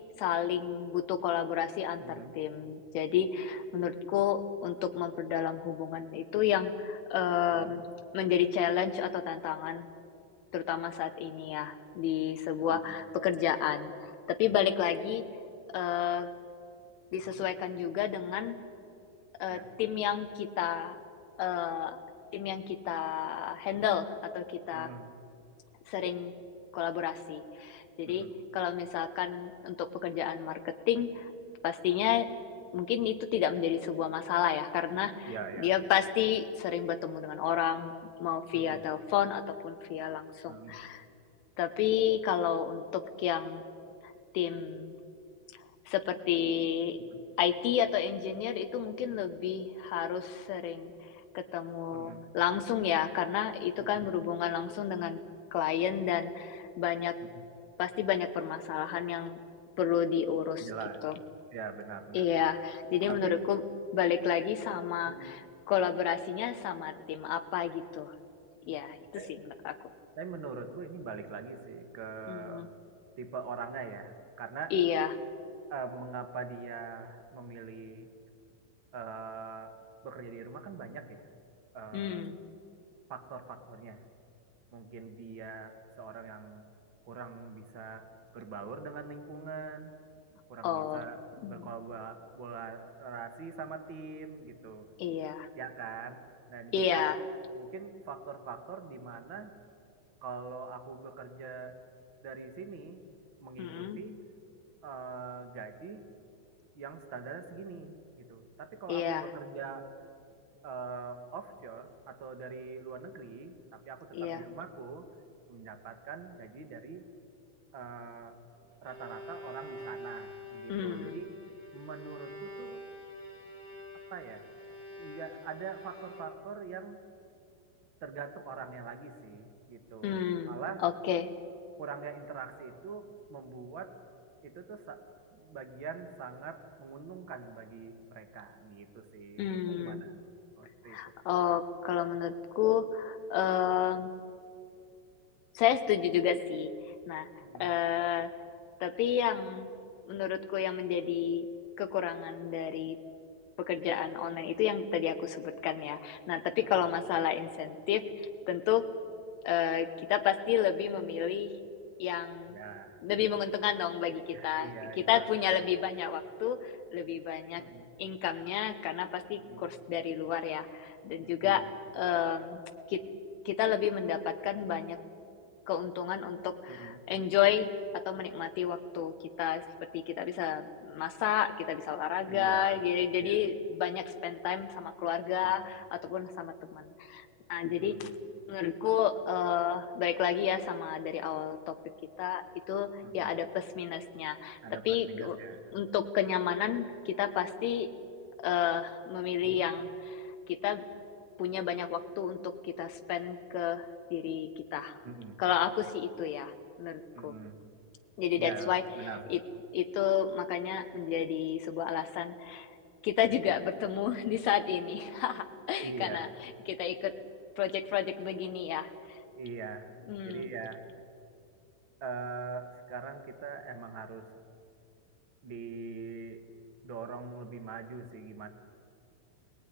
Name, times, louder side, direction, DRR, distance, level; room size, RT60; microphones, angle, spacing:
voice 1, 0.2-7.9 8.1-9.9 10.5-15.2 15.7-16.3 17.1-18.6 19.4-21.0 21.4-22.0 22.3-24.9 25.9-26.3 26.7-28.3 28.5-31.3 31.6-32.3 32.7-37.9 38.2-41.0 41.6-43.6 44.0-44.9 45.9-47.0 47.4-50.9 51.4-55.2 55.5-57.1 57.8-59.4 59.8-60.7 61.0-61.1 62.1-63.6 63.9-68.2 68.6-69.4 69.7-69.8 72.3-72.7 74.7-75.1 81.9-82.4 90.6-91.0 91.4-91.7 95.0-95.5 96.7-97.2 103.6-104.0 108.9-109.3 114.1-114.4 120.7-121.2 130.0-131.3 139.4-140.0 140.9-144.1 145.6-146.7 147.1-147.3 147.6-148.3 148.8-149.7 150.1-151.5 151.8-153.0 153.7-158.0 158.5-158.8 159.5-161.5 162.0-162.6 163.0-167.6 168.0-171.6 171.9-172.6 172.9-173.0 173.5-175.0 175.7-177.7 178.1-179.6 179.9-187.3 187.5-188.1 188.5-191.8 192.2-194.6 194.9-195.4 195.7-197.9 198.4-200.3 200.6-200.8 201.4-205.0 205.4-206.5 206.8-207.4 208.2-208.8 209.3-209.4 209.7-212.7 213.0-216.3 216.7-217.1 217.6-219.2 220.1-220.4, left 10 dB, 85° left, 8 dB, 3.7 m, -31 dB
voice 2, 2.0-2.3 7.5-7.8 12.7-13.0 17.2-17.5 19.5-19.7 24.7-25.1 28.1-28.3 35.3-35.7 38.5-38.8 40.5-40.8 47.1-47.2 51.9-52.2 57.2-57.4 60.6-61.0 61.5-62.3 63.1-63.4 65.1-65.3 68.6-68.8 69.1-69.3 70.2-72.6 73.2-74.7 75.7-78.1 78.9-79.7 80.0-81.3 81.7-82.3 83.1-84.0 84.7-86.6 87.0-88.1 88.3-89.9 90.3-91.2 91.5-94.9 95.6-96.2 96.5-97.0 97.5-99.5 100.2-101.8 102.2-103.0 103.4-104.2 104.8-106.0 106.7-110.1 110.6-115.1 115.5-117.0 117.7-118.4 118.8-121.3 121.7-122.8 124.1-124.5 125.0-127.0 128.0-130.2 130.5-130.9 131.8-134.0 134.4-135.0 135.3-140.1 140.6-141.1 147.4-147.7 156.6-156.8 162.5-163.0 164.3-165.6 167.6-167.9 169.3-169.7 171.2-171.7 176.7-177.0 182.3-182.8 183.2-183.4 185.4-185.7 187.6-188.1 193.0-193.3 194.6-195.7 199.4-199.7 205.0-205.4 207.1-207.6 208.4-209.3 215.8-216.3 219.3-219.9 220.2-220.9 222.0-224.3 225.4-226.4 226.8-228.5, right 5 dB, 85° right, 8 dB, 1.0 m, -43 dB
Bowed string instrument, 118.6-126.6, left 1 dB, 10° right, 4.1 m, -46 dB
28.5 x 20.0 x 10.0 m, 2.6 s
omnidirectional pair, 5.5 m